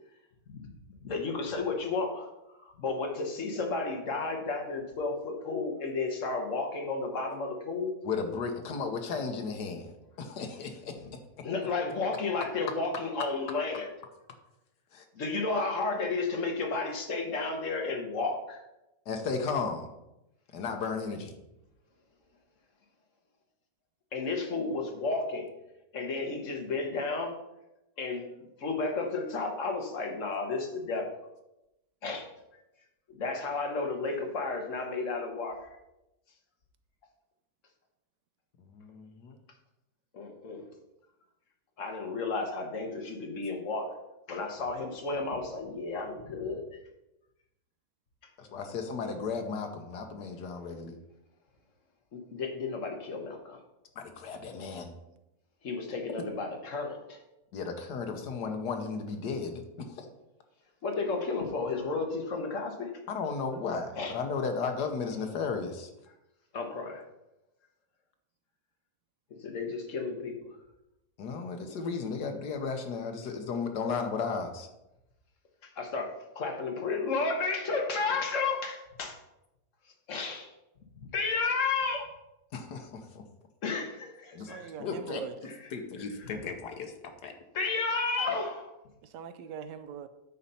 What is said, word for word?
And you can say what you want, but when to see somebody dive down in a twelve foot pool and then start walking on the bottom of the pool with a brick, come on, with change in the hand, like walking like they're walking on land. Do you know how hard that is to make your body stay down there and walk and stay calm and not burn energy? And this fool was walking, and then he just bent down and flew back up to the top. I was like, nah, this is the devil. That's how I know the lake of fire is not made out of water. Mm-hmm. Mm-hmm. I didn't realize how dangerous you could be in water. When I saw him swim, I was like, yeah, I'm good. That's why I said somebody grab Malcolm. Malcolm ain't drowned regularly. Didn't, didn't nobody kill Malcolm. Somebody grabbed that man. He was taken under by the current. Yeah, the current of someone wanting him to be dead. What they gonna kill him for? His royalties from the Cosby? I don't know why, but I know that our government is nefarious. I'm crying. He said they're just killing people. No, it's a reason. They got they got rationale. It just don't, don't line up with odds. I start clapping and praying. Lord, they took Malcolm! You sound like you got hemorrhoid.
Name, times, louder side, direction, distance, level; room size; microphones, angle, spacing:
voice 1, 1.0-2.3 2.6-7.9 11.0-11.1 11.4-13.9 15.1-18.6 24.1-25.5 25.9-27.4 28.0-28.3 28.6-31.1 32.0-32.3 33.1-35.6 40.1-40.6 41.8-43.9 44.3-46.8 52.1-53.6 55.6-57.2 60.8-62.9 64.0-64.1 66.5-67.0 69.4-70.5 75.8-79.2 80.1-80.5 81.0-82.1 83.6-84.7 85.4-85.6 86.0-86.4 87.5-88.7, left 3 dB, 50° left, 1.5 m, -32 dB
voice 2, 8.0-9.9 10.2-10.9 14.9-15.0 19.1-19.9 20.5-21.3 38.7-39.4 48.4-50.9 54.0-54.9 57.5-60.0 63.1-65.9 71.2-74.7 82.5-83.2 84.3-84.5 84.8-85.2 85.7-86.9 87.2-87.3, left 5 dB, 75° left, 1.6 m, -34 dB
voice 3, 84.4-85.3 89.0-90.1, right 7 dB, 80° right, 1.2 m, -42 dB
9.4 x 4.2 x 5.6 m
omnidirectional pair, 1.8 m